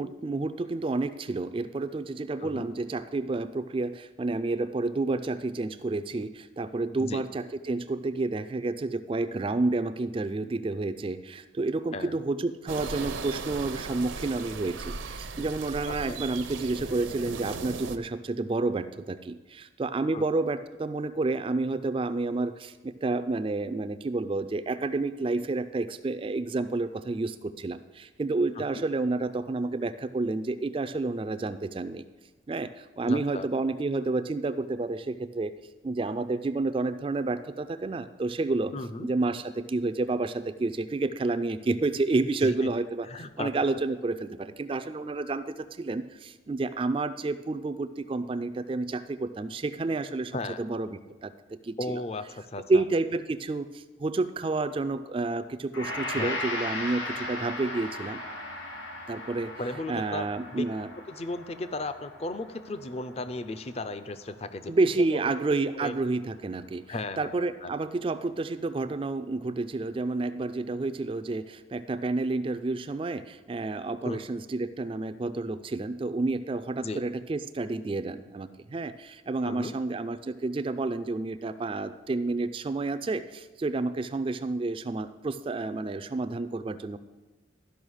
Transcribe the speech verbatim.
মুর মুহূর্ত কিন্তু অনেক ছিল। এরপরে তো যে যেটা হু, বললাম হু। যে চাকরি বা প্রক্রিয়া মানে আমি এর পরে দুবার চাকরি চেঞ্জ করেছি। তারপরে জি। দুবার চাকরি চেঞ্জ করতে গিয়ে দেখা গেছে যে কয়েক রাউন্ডে আমাকে ইন্টারভিউ দিতে হয়েছে। তো এরকম হ্যাঁ। কিন্তু হোঁচট খাওয়াজনক প্রশ্নর সম্মুখীন আমি হয়েছি। যেমন ওনারা আচ্ছা। একবার আমাকে জিজ্ঞাসা করেছিলেন যে, "আপনার জীবনের সবচাইতে বড় ব্যর্থতা কী?" তো আমি হুম। বড় ব্যর্থতা মনে করে আমি হয়তোবা আমি আমার একটা মানে মানে কি বলবো যে একাডেমিক লাইফ এর একটা এক্সপে এক্সাম্পল এর কথা ইউস করছিলাম। কিন্তু হু, ওইটা হু। আসলে উনারা তখন আমাকে ব্যাখ্যা করলেন যে এটা আসলে উনারা জানতে চাননি। হ্যাঁ? আমি আচ্ছা। হয়তোবা অনেকেই হয়তোবা চিন্তা করতে পারে সেক্ষেত্রে যে আমাদের জীবনে তো অনেক ধরনের ব্যর্থতা থাকে না? তো সেগুলো হু, হু। যে মার সাথে কি হয়েছে, বাবার সাথে কি হয়েছে, ক্রিকেট খেলা নিয়ে কি হয়েছে এই বিষয়গুলো হয়তোবা অনেকে আচ্ছা। আলোচনা করে ফেলতে পারে। কিন্তু আসলে উনারা জানতে চাচ্ছিলেন যে আমার যে পূর্ববর্তী কোম্পানিটাতে আমি চাকরি করতাম সেখানে আসলে হ্যাঁ। সবচাইতে বড় ব্যর্থতা কি ও ছিল? আচ্ছা, আচ্ছা, তো আচ্ছা। এই টাইপের কিছু হোঁচট খাওয়াজনক আ কিছু প্রশ্ন ছিল হ্যাঁ। যেগুলো আমিও কিছুটা ঘাবড়ে গিয়েছিলাম। তারপরে মানে হলো আ যে তারা মা ব্যক্তিগত জীবন থেকে তারা আপনার কর্মক্ষেত্র জীবনটা নিয়ে বেশি তারা ইন্টারেস্টেড থাকে যে বেশি কখন আগ্রহী আগ্রহী থাকেন আরকি। হ্যাঁ, হ্যাঁ, তারপরে হ্যাঁ। আবার কিছু অপ্রত্যাশিত ঘটনাও ঘটেছিল। যেমন একবার যেটা হয়েছিল যে একটা প্যানেল ইন্টারভিউর সময় অ্যা হুম। অপারেশনস ডিরেক্টর নামে এক ভদ্রলোক ছিলেন। তো উনি একটা হঠাৎ জি। করে একটা কেস স্টাডি দিয়ে দেন আমাকে, হ্যাঁ? এবং হু, আমার হু। সঙ্গে আমার চোখে যেটা বলেন যে উনি এটা পা টেন মিনিট সময় আছে। সো এটা আমাকে সঙ্গে, সঙ্গে সমা প্রস্তা মানে সমাধান করবার জন্য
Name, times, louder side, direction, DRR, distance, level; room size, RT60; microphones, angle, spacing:
voice 1, 0.0-2.0 2.3-3.5 3.7-3.9 4.2-6.3 6.6-8.7 9.1-11.2 11.6-14.7 15.4-18.1 18.4-18.8 19.8-22.5 23.0-27.3 27.6-27.7 28.2-29.2 29.5-29.9 30.1-31.9 32.5-32.7 33.0-34.5 34.8-35.0 35.4-35.5 35.9-37.4 37.8-38.7 39.1-39.4 39.7-40.3 40.6-43.1 43.4-44.1 44.7-45.4 45.9-46.0 46.5-47.7 48.1-48.8 49.4-49.5 49.8-50.2 50.6-50.9 52.7-53.2 53.5-53.6 54.0-55.4 55.8-55.9 56.1-57.0 57.4-58.1 59.1-59.5 59.9-60.9 64.8-66.8 67.2-68.2 68.6-71.4 71.7-73.2 73.5-76.6 77.0-78.5 78.7-78.9 79.3-80.2 80.4-83.2 83.6-85.1 85.5-87.0, right 3 dB, 25° right, 11 dB, 0.3 m, -29 dB
sound 1, 12.7-18.0, right 4 dB, 80° right, 0.7 m, -37 dB
voice 2, 15.9-16.2 20.1-20.3 28.6-28.8 33.0-33.5 38.7-39.1 42.4-42.7 43.1-43.5 50.3-50.6 51.8-52.8 56.2-56.4 59.6-60.6 61.0-64.7 65.1-65.3 65.7-65.9 66.9-67.7 74.0-74.2 76.8-77.0 79.4-79.8, left 2 dB, 30° left, 12 dB, 0.5 m, -35 dB
Gong, 55.7-64.2 64.5-64.7, left 2 dB, 90° left, 2.1 m, -37 dB
12.5 x 5.5 x 6.3 m, 1.2 s
head